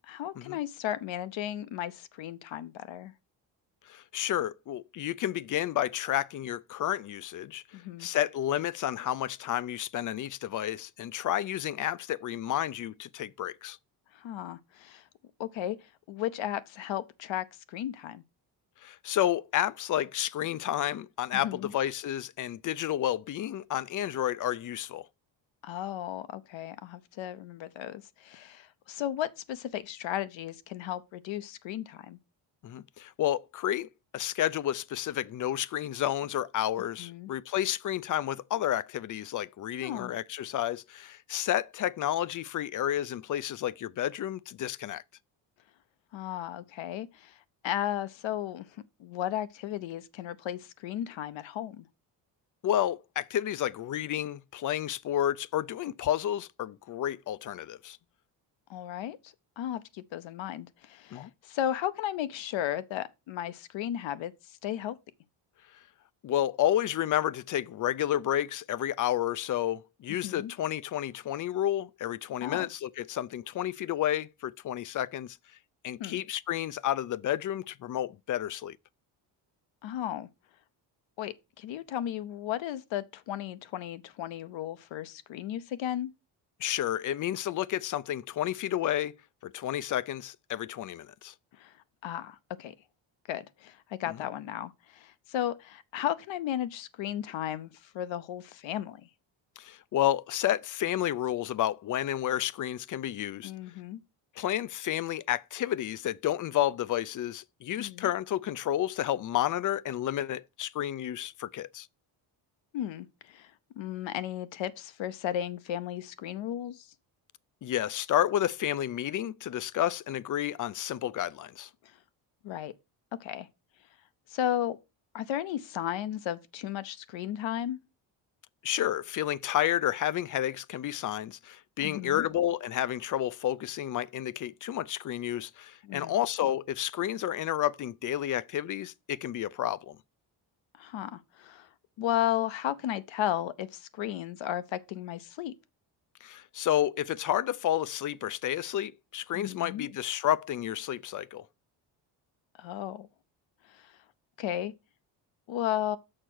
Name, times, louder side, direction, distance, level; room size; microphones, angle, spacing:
voice 1, 0.1-3.1 7.7-8.1 14.1-15.0 15.4-15.8 16.1-18.2 21.3-21.7 25.6-32.2 37.0-37.3 39.8-40.1 46.1-47.4 47.6-48.7 49.0-51.9 58.7-64.3 64.6-65.0 70.2-70.5 72.4-72.7 76.0-76.2 79.8-80.3 81.2-86.1 91.5-91.7 92.0-92.7 93.3-99.1 103.4-104.0 107.8-108.1 112.7-113.5 113.8-116.9 121.8-122.0 122.4-122.7 123.2-123.5 124.3-124.8 125.1-127.8 131.8-132.3 135.8-136.1 140.8-141.7 142.0-145.5 149.3-149.9 152.6-153.1 153.7-154.0 154.4-154.7 155.5-156.0, left 12 dB, 70° left, 0.9 m, -34 dB
voice 2, 3.9-13.8 18.8-25.1 32.6-33.9 34.1-45.0 52.6-58.0 61.1-61.3 66.2-75.4 75.8-78.8 86.6-89.1 89.4-91.3 99.6-103.5 104.4-111.9 117.6-121.7 128.6-140.0 146.2-151.4, left 12 dB, 40° left, 0.5 m, -31 dB
6.6 x 4.4 x 6.0 m
supercardioid pair, 80°, 48 cm